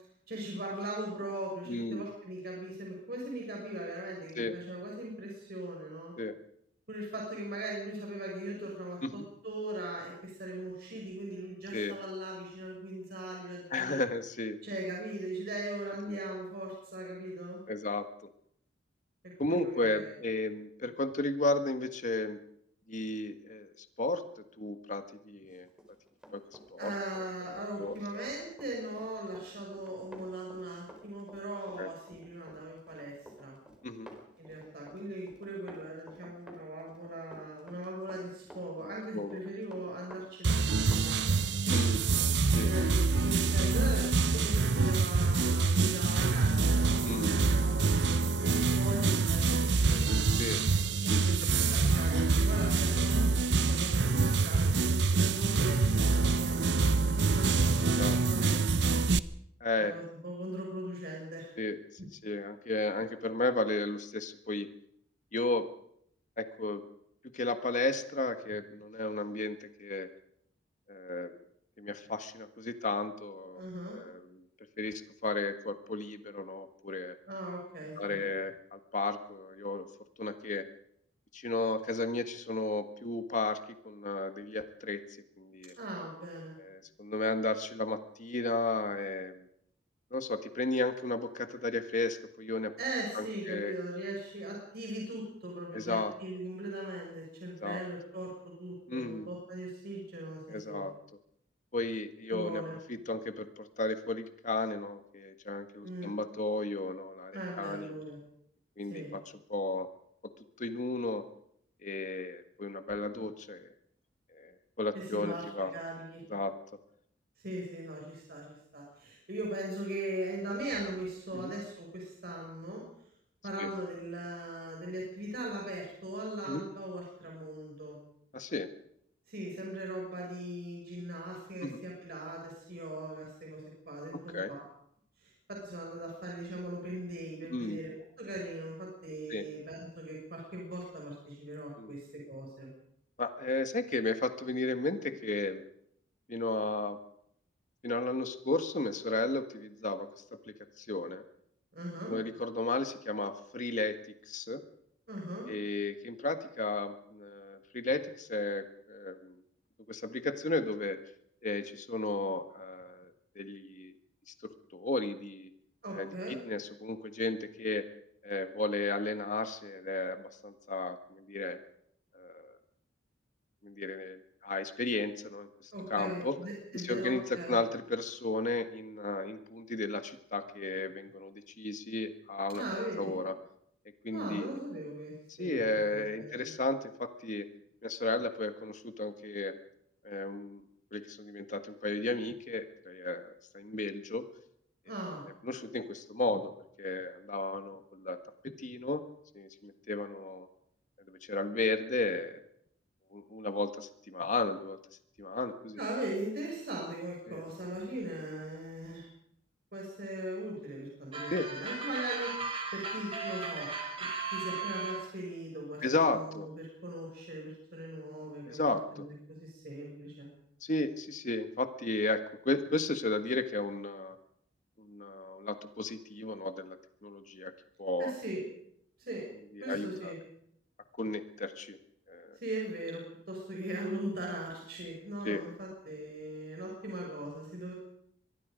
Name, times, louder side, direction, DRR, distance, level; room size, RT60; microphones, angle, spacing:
voice 1, 0.3-6.1 6.9-14.0 14.6-17.6 19.2-20.1 26.8-33.5 34.4-41.2 42.6-50.0 51.2-58.6 59.8-61.5 73.5-74.0 77.3-78.2 85.8-86.6 92.8-100.8 102.3-102.8 105.8-106.1 107.3-108.2 108.9-109.1 114.9-115.5 115.7-116.2 117.4-118.5 118.7-122.8 123.4-128.0 129.3-134.6 135.2-137.9 138.2-142.7 151.7-152.1 155.1-155.5 165.8-166.4 175.7-177.6 182.5-183.2 184.1-186.5 194.9-195.2 205.8-209.1 209.7-213.7 214.0-220.3 228.0-228.4 229.0-229.2 229.6-230.2 232.3-233.0 233.3-237.7, right 1 dB, 60° right, -1 dB, 6.3 m, -40 dB
voice 2, 1.7-2.0 4.3-4.5 6.2-6.4 9.0-9.3 11.7-11.9 13.7-14.6 16.1-16.2 17.7-18.1 19.4-22.4 22.9-24.2 24.6-25.7 26.3-26.4 26.7-26.9 27.5-28.2 31.8-31.9 33.8-34.1 39.1-39.4 41.6-42.0 42.5-42.7 43.2-43.3 47.0-47.3 50.4-50.6 50.9-51.2 57.8-58.2 59.6-59.9 61.6-61.8 62.2-64.7 65.3-65.7 66.4-66.8 67.3-70.1 70.9-71.4 71.8-73.6 73.9-74.4 74.8-77.2 78.0-79.8 80.2-80.7 81.3-85.0 85.4-85.7 86.6-89.4 90.1-92.7 93.1-93.7 95.7-96.1 97.6-97.8 98.9-99.3 100.5-100.9 101.7-102.6 102.9-107.9 108.8-109.2 109.5-109.9 110.6-111.2 111.8-113.7 114.3-114.5 114.8-115.7 116.3-116.5 121.3-121.5 123.6-123.7 126.4-126.6 128.3-128.7 131.6-131.8 134.3-134.5 137.5-137.8 139.3-139.5 141.8-142.0 143.2-145.6 146.3-147.0 147.8-150.1 150.5-151.2 152.1-153.9 154.3-154.6 155.5-159.4 159.9-161.0 161.4-163.9 164.7-165.5 165.9-167.8 168.2-171.6 172.1-172.6 173.6-176.3 176.7-182.6 183.0-183.3 184.0-184.6 185.4-187.5 187.8-189.5 190.0-190.6 190.9-194.2 195.4-196.5 196.8-198.2 198.6-199.0 199.3-200.5 201.1-202.4 203.1-204.8 205.2-205.8 207.3-207.4 211.3-211.5 215.8-216.5 218.5-218.8 220.6-224.2 224.8-226.8 227.0-227.5 227.8-228.1 229.7-230.1 231.0-231.8 232.1-232.4 235.2-235.4, left 2 dB, 45° left, 10 dB, 1.5 m, -34 dB
Run, 25.7-42.7 43.1-43.2, equal, 5° right, 4.4 m, -52 dB
sound 1, 40.4-59.2, right 3 dB, 75° right, 0.8 m, -26 dB
sound 2, 211.1-215.0, right 4 dB, 30° right, 4.3 m, -37 dB
24.0 x 21.5 x 5.2 m, 0.69 s
head